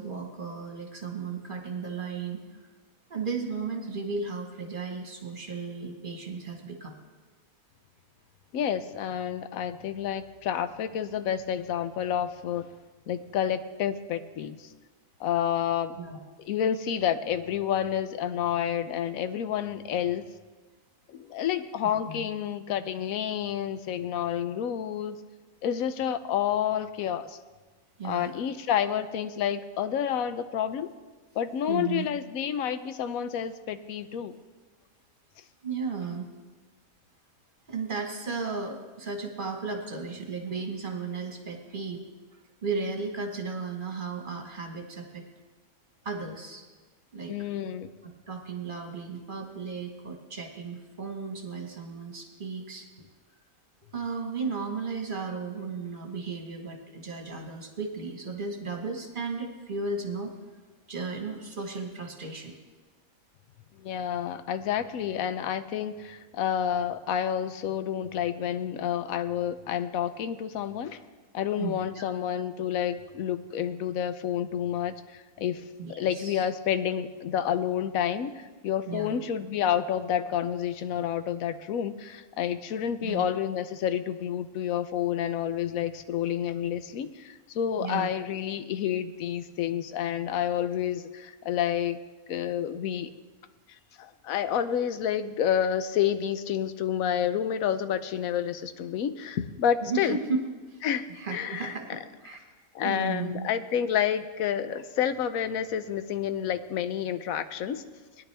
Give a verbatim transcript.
walker, like someone cutting the line. And these moments reveal how fragile social patience has become. Yes, and I think like traffic is the best example of uh, like collective pet peeves. Uh, you can see that everyone is annoyed and everyone else like honking, cutting lanes, ignoring rules. It's just a all chaos. And Yeah. each driver thinks like other are the problem, but no one Hmm. realizes they might be someone else's pet peeve too. Yeah. And that's uh, such a powerful observation, like being someone else's pet peeve. We rarely consider you know, how our habits affect others, like Hmm. talking loudly in public or checking phones while someone speaks. Uh, we normalize our own uh, behavior but judge others quickly. So this double standard fuels, you know, ju- you know, social frustration. Yeah, exactly. And I think uh, I also don't like when uh, I will I'm talking to someone. I don't Mhm. want someone to like look into their phone too much. If like we are Yes. spending the alone time, your Yeah. phone should be out of that conversation or out of that room. Uh, it shouldn't be Mhm. always necessary to glued to your phone and always like scrolling endlessly. So Yeah. I really hate these things, and I always like uh, we I always like uh, say these things to my roommate also, but she never listens to me. But still, and I think like uh, self awareness is missing in like many interactions.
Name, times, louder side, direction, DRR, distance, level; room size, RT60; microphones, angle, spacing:
voice 1, 0.0-2.4 3.1-6.9 16.0-16.2 22.1-22.2 28.0-28.3 31.7-32.1 35.6-36.3 37.7-42.0 42.6-45.2 46.0-46.6 47.1-47.3 48.0-52.9 53.9-60.3 60.9-62.5 71.6-72.1 75.8-76.4 78.9-79.2 83.0-83.3 87.8-88.1 99.8-100.4 100.7-100.8 101.1-102.4 102.8-103.5, right 4 dB, 35° right, 2 dB, 1.5 m, -35 dB
voice 2, 8.5-12.7 13.1-14.7 15.2-16.0 16.5-20.3 21.1-25.2 25.6-27.4 28.0-30.9 31.3-34.4 47.3-47.9 63.8-71.0 71.3-75.6 75.9-92.0 92.3-93.1 94.0-100.2 100.8-102.0 102.7-107.8, left 9 dB, 75° left, 11 dB, 1.1 m, -29 dB
19.0 x 10.5 x 3.4 m, 1.3 s
omnidirectional pair, 1.5 m